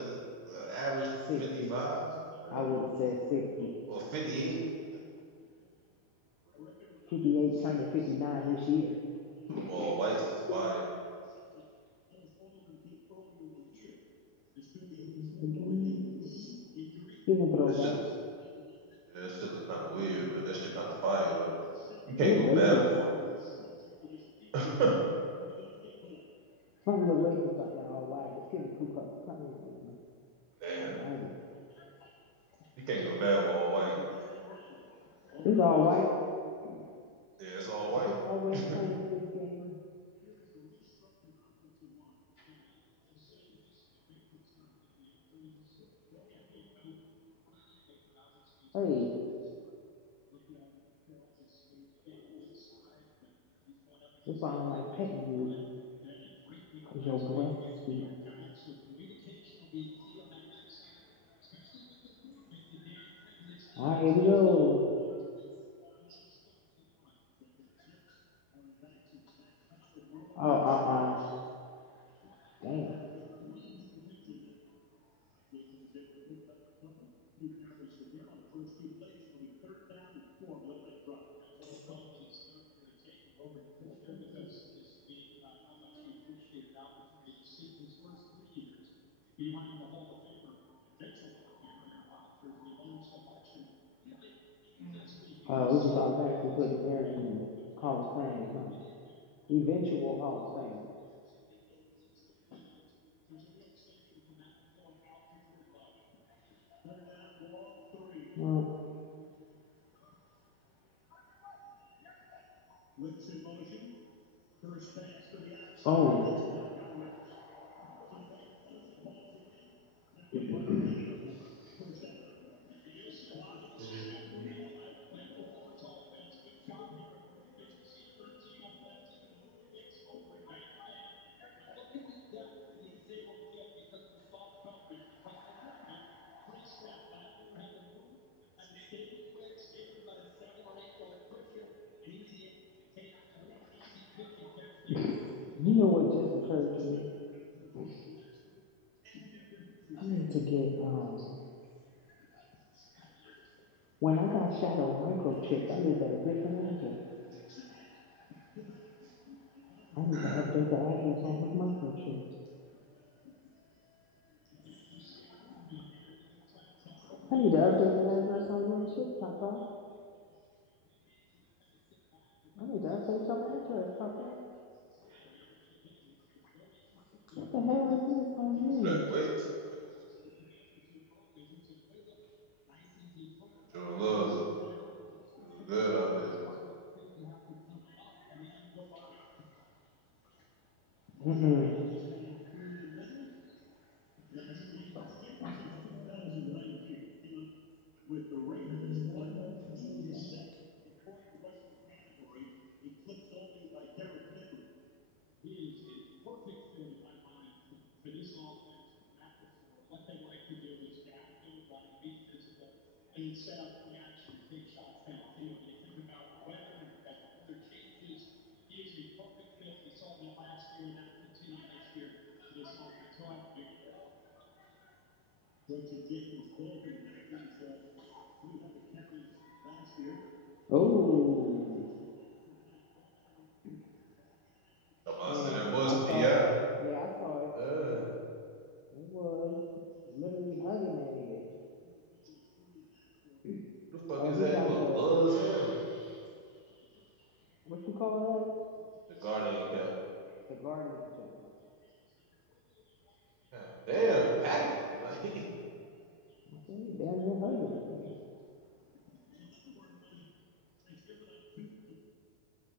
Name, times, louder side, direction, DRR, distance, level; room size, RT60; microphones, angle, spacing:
voice 1, 0.0-2.1 2.4-2.7 3.9-4.6 9.5-10.8 17.8-17.9 19.1-21.5 22.1-23.1 24.5-25.0 30.6-31.0 32.9-34.0 37.4-38.1 38.5-38.8 123.7-124.1 124.5-124.6 138.8-138.9 149.1-149.2 160.1-160.4 175.1-175.2 178.8-179.8 183.7-184.4 185.4-186.4 205.9-206.0 235.1-236.5 237.5-238.1 243.9-245.7 249.2-249.9 253.5-255.4, right 2 dB, 85° right, -1 dB, 3.8 m, -32 dB
voice 2, 1.3-1.7 2.5-3.7 6.5-9.2 9.5-9.9 10.5-10.6 12.1-14.0 14.6-18.0 21.7-22.8 23.2-23.7 24.0-24.5 25.6-26.2 26.8-29.9 30.9-31.3 31.8-32.1 34.0-34.1 34.3-34.8 35.3-36.1 36.6-36.9 38.1-39.8 40.2-40.3 41.8-42.0 43.2-43.4 44.1-44.2 45.0-45.5 46.1-46.9 47.7-48.3 48.7-49.1 50.5-50.6 51.1-52.7 54.2-55.6 56.0-60.9 61.6-61.9 62.2-64.9 66.3-66.4 67.9-68.0 68.6-68.9 69.9-71.4 72.6-74.5 75.5-75.6 75.9-76.4 76.8-77.1 77.4-80.1 80.4-81.2 81.6-82.4 82.8-83.5 83.8-85.6 86.0-86.1 86.5-86.9 87.3-88.6 89.4-90.5 91.0-93.6 94.1-94.3 94.8-97.5 97.8-98.8 99.5-101.1 102.5-102.6 103.3-104.0 104.4-104.5 104.8-105.2 105.7-105.9 106.8-108.7 111.1-111.6 112.0-112.2 112.7-113.9 114.6-119.2 119.5-119.6 120.2-121.5 121.8-129.2 129.5-133.2 133.5-133.7 133.9-134.0 134.3-137.7 138.9-141.7 142.0-142.5 143.0-143.1 143.3-145.2 145.6-147.0 147.6-148.2 149.1-151.4 152.3-152.4 152.7-153.3 154.0-157.1 157.3-158.0 158.6-158.8 159.3-159.4 159.7-162.2 164.6-166.2 166.5-169.6 172.6-174.4 175.0-175.5 176.5-176.6 177.3-179.0 180.9-181.0 181.4-181.6 181.9-182.1 182.7-183.5 184.7-184.9 185.3-185.8 186.5-186.6 187.0-187.4 187.7-189.2 191.2-193.3 194.3-197.5 198.1-200.4 201.1-201.5 202.3-202.5 202.8-204.6 205.4-207.5 208.0-208.8 209.2-209.3 209.9-212.4 213.1-217.2 217.4-218.2 218.7-219.3 219.6-221.0 221.4-222.1 222.4-224.1 224.8-224.9 225.7-230.3 230.7-231.9 232.5-232.6 233.6-233.8 235.2-236.5 236.8-237.5 238.9-239.6 240.1-241.4 243.3-243.6 244.2-245.0 247.7-248.5 250.5-251.5 256.5-258.1 259.3-259.5 259.8-260.2 260.9-261.7, left 5 dB, 85° left, 0 dB, 1.8 m, -36 dB
voice 3, 85.6-86.1 94.8-95.2 101.6-101.8 102.5-102.6 120.7-121.0 121.4-122.0 141.0-141.1 235.1-235.2 245.3-246.2, equal, 35° left, -8 dB, 1.8 m, -53 dB
8.2 x 8.1 x 6.1 m, 2.1 s
omnidirectional pair, 4.6 m